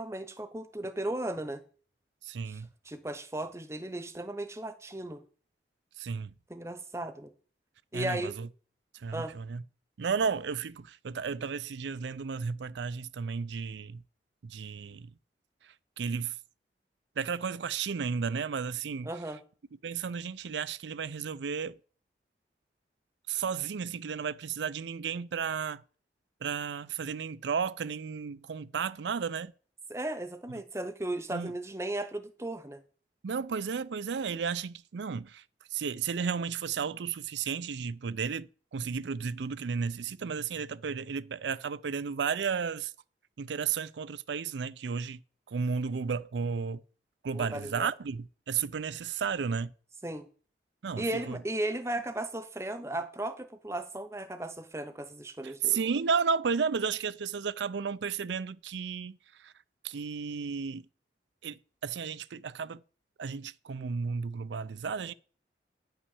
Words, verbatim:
realmente com a cultura peruana, né? Sim, Tipo, as fotos dele, ele é extremamente latino. sim. Engraçado, né? É, E não, mas aí. o Ah, Serrano né? Não, não, eu fico. Eu, ta- eu tava esses dias lendo umas reportagens também de, de que ele. Daquela coisa com a China ainda, né? Mas assim, aham. fico pensando, gente, ele acha que ele vai resolver sozinho, assim, que ele não vai precisar de ninguém pra, pra fazer nem troca, nem contato, nada, né? É, exatamente. Sendo que os Estados E, Unidos nem é produtor, né? não, pois é, pois é. Ele acha que. Não. Se, se ele realmente fosse autossuficiente de poder ele conseguir produzir tudo que ele necessita, mas assim, ele tá perdendo, ele pe- acaba perdendo várias interações com outros países, né? Que hoje, com o mundo globa- go- Globalizado. globalizado, é super necessário, né? Sim. Não, E eu ele, fico. e ele vai acabar sofrendo, a própria população vai acabar sofrendo com essas escolhas dele. Sim, não, não, pois é, mas eu acho que as pessoas acabam não percebendo que que ele- assim a gente pre- acaba a gente como um mundo globalizado, a gente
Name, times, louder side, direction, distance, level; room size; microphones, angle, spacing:
voice 1, 0.0-1.6 2.5-5.2 6.5-7.3 7.9-8.4 9.1-9.3 19.0-19.4 29.9-32.8 47.3-47.9 50.0-50.3 51.0-55.8, right 1 dB, 15° right, 0.8 m, -36 dB
voice 2, 2.2-2.7 6.0-6.3 7.9-8.5 8.9-9.6 10.0-14.0 14.4-15.1 16.0-16.3 17.2-19.1 19.8-21.8 23.3-25.8 26.4-29.5 31.3-31.5 33.2-35.4 35.7-42.9 43.4-45.2 45.5-46.8 47.2-49.7 50.8-51.4 55.4-59.5 59.8-60.9 61.4-62.8 63.2-65.1, right 6 dB, 80° right, 0.4 m, -33 dB
9.6 x 5.7 x 7.0 m
head